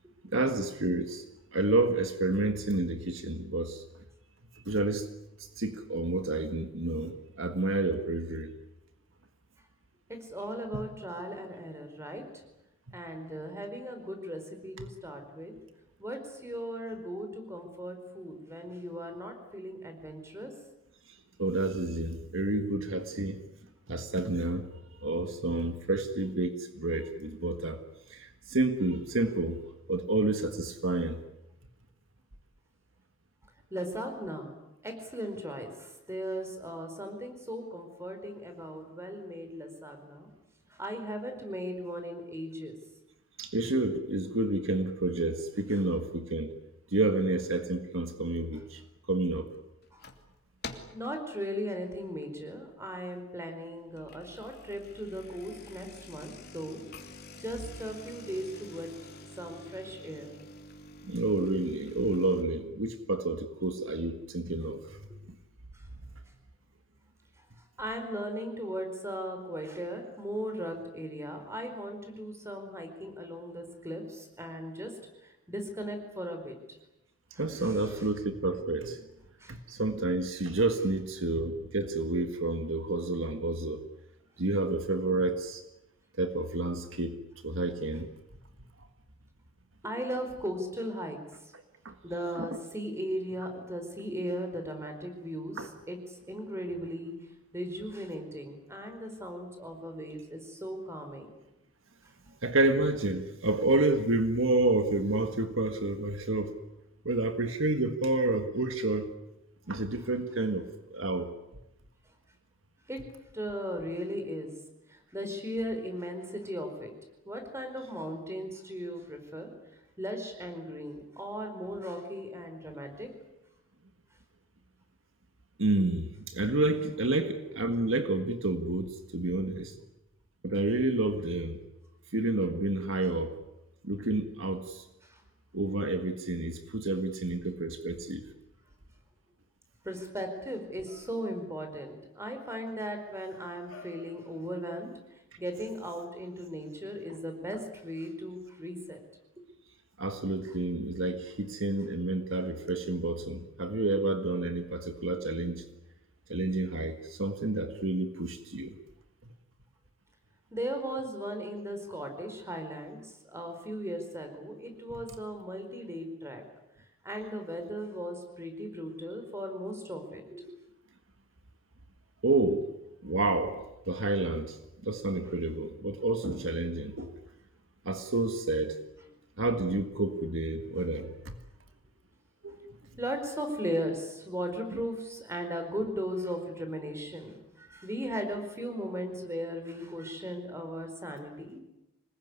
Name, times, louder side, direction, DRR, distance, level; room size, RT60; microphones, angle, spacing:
voice 1, 0.3-1.2 1.5-3.8 4.6-5.1 5.4-8.5 10.7-10.8 14.8-14.9 21.4-23.4 23.9-24.7 25.0-27.8 28.1-31.2 43.4-46.6 46.9-48.8 49.1-49.5 61.1-65.0 77.4-79.0 79.5-83.8 84.4-85.6 86.2-88.1 91.8-91.9 92.3-92.5 95.6-95.7 102.4-106.5 107.0-109.1 109.7-111.3 125.6-129.7 130.4-131.6 132.1-133.4 133.8-134.8 135.5-138.2 150.0-155.6 156.3-158.7 172.2-172.7 173.0-177.1 177.8-178.8 179.4-181.4 182.4-182.6, right 2 dB, 65° right, 8 dB, 1.7 m, -30 dB
voice 2, 10.1-12.2 12.9-15.5 16.0-20.5 33.7-40.3 40.7-42.8 49.9-50.0 50.9-56.8 57.4-58.9 59.4-60.3 65.7-65.9 67.8-74.9 75.2-76.8 77.6-78.1 79.4-79.6 89.8-91.5 92.0-97.1 97.5-101.3 112.9-113.0 113.3-114.5 114.9-116.9 117.3-119.5 120.0-123.1 135.0-135.2 139.8-144.9 145.4-149.0 160.5-166.4 167.0-170.5 183.0-191.6, equal, 15° right, 6 dB, 4.7 m, -37 dB
sound 1, 49.8-50.3 50.6-51.1 51.5-51.8 52.4-52.5 52.7-52.8 53.8-62.4, left 2 dB, 50° left, 2.9 m, -48 dB
sound 2, 140.9-141.7 143.1-145.1 146.5-146.6, left 3 dB, 65° left, 4.5 m, -54 dB
26.5 x 21.0 x 9.8 m, 0.92 s
head